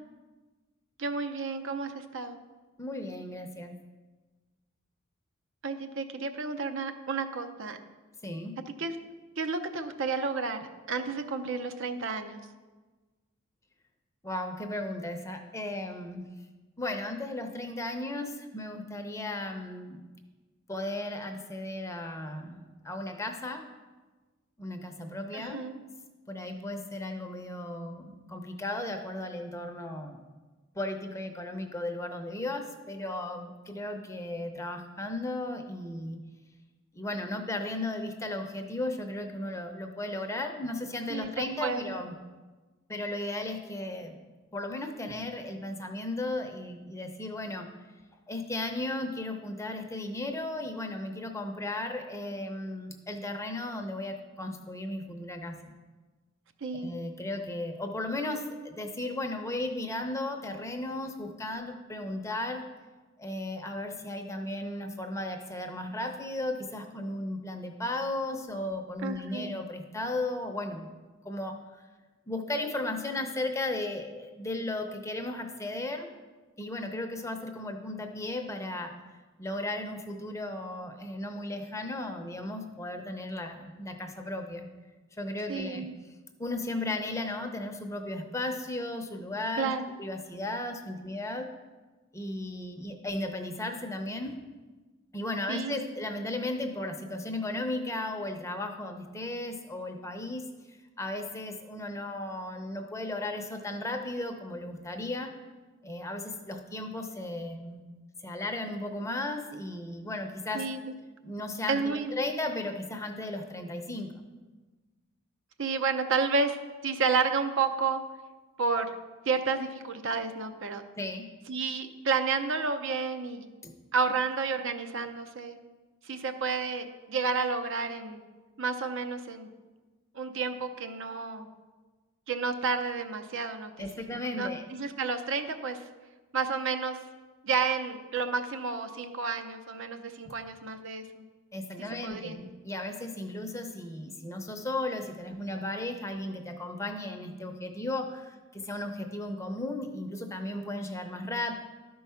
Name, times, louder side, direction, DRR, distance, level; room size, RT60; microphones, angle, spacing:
voice 1, 1.0-2.4 5.6-7.8 8.8-8.9 9.4-12.4 25.3-25.8 41.1-41.3 41.6-41.9 56.6-57.0 69.0-69.5 85.5-85.9 89.6-89.9 95.5-95.9 110.5-110.8 111.7-112.1 115.6-116.6 116.8-118.0 118.6-118.9 119.3-120.8 121.5-123.5 123.9-125.6 126.0-128.2 128.6-129.5 130.1-131.5 132.3-133.9 134.4-135.9 136.3-137.0 137.4-141.2 141.8-142.3, right 4 dB, 60° right, 7 dB, 0.7 m, -31 dB
voice 2, 2.8-3.8 8.2-8.5 14.2-16.3 16.8-20.0 20.7-23.6 24.6-25.6 26.3-30.2 30.7-36.2 36.9-42.1 42.9-44.2 44.5-47.7 48.3-55.7 56.7-62.6 63.2-71.5 72.3-76.1 76.6-78.9 79.4-84.7 85.2-85.8 86.4-89.7 90.0-91.5 92.1-94.3 95.1-100.4 101.0-105.3 105.8-107.8 108.2-110.7 111.2-114.2 121.0-121.2 123.6-123.7 133.8-134.7 141.5-151.6, left 2 dB, 15° left, 4 dB, 0.7 m, -35 dB
12.5 x 4.7 x 5.6 m, 1.3 s
head